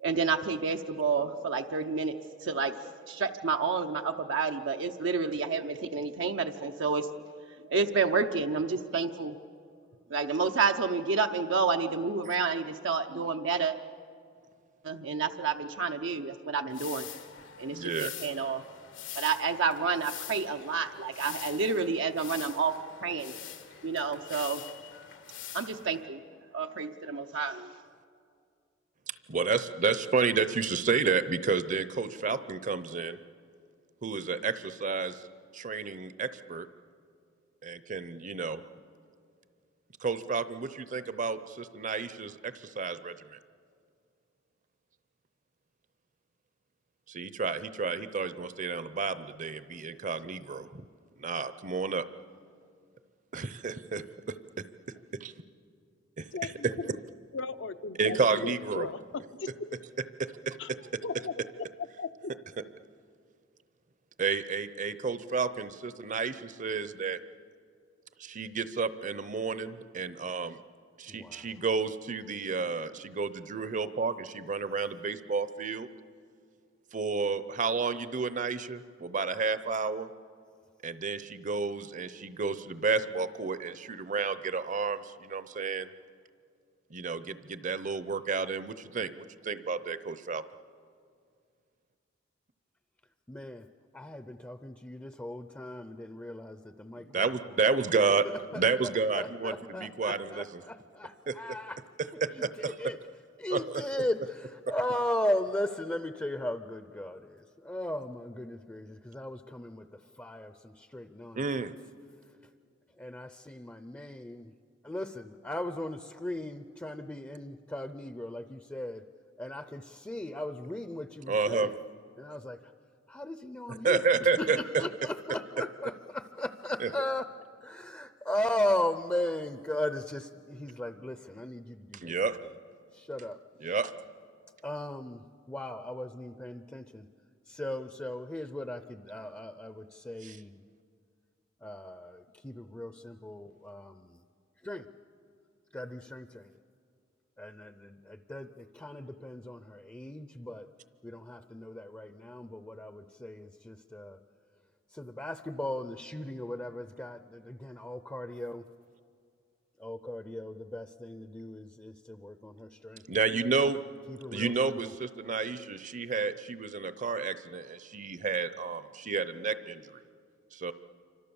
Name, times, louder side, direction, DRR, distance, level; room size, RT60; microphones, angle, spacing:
voice 1, 0.0-2.2 2.4-2.7 3.1-7.1 7.6-9.3 10.1-13.7 14.8-17.1 17.6-18.6 19.2-22.7 23.0-23.3 23.8-24.6 25.5-26.2 26.5-27.7, right 5 dB, 75° right, 5 dB, 0.8 m, -29 dB
sound 1, 16.7-26.0, left 10 dB, 85° left, 1.8 m, -45 dB
voice 2, 17.7-18.1 29.3-33.2 34.0-35.2 35.5-36.7 37.6-38.6 40.0-43.4 47.1-50.8 51.2-52.0 53.3-54.6 55.2-55.3 56.2-56.7 58.0-58.9 60.2-60.8 64.2-67.2 68.2-70.6 71.0-75.9 76.9-80.1 80.8-85.9 86.9-90.4 97.1-98.2 98.5-100.4 101.3-101.4 102.2-102.7 103.5-103.8 111.3-111.7 121.3-121.7 123.7-124.8 126.8-126.9 132.0-132.4 133.6-133.9 140.2-140.4 163.1-163.8 164.3-169.8 170.5-170.7, right 4 dB, 40° right, 14 dB, 0.7 m, -31 dB
voice 3, 56.3-57.0 57.3-59.8 60.6-60.7 61.0-61.7 62.0-62.3, left 4 dB, 70° left, 11 dB, 0.8 m, -37 dB
voice 4, 71.1-71.6 93.3-93.7 93.9-97.6 98.2-101.8 102.3-103.0 103.4-111.7 113.0-114.5 114.8-119.0 119.4-121.8 122.2-122.6 123.1-127.3 127.6-132.1 132.9-133.4 134.6-137.1 137.5-140.5 141.6-144.2 144.6-144.9 145.7-146.5 147.4-150.7 151.0-154.2 154.9-158.7 159.8-163.0 164.1-164.8, left 1 dB, 10° left, 10 dB, 0.6 m, -37 dB
28.5 x 25.5 x 7.1 m, 2.3 s
head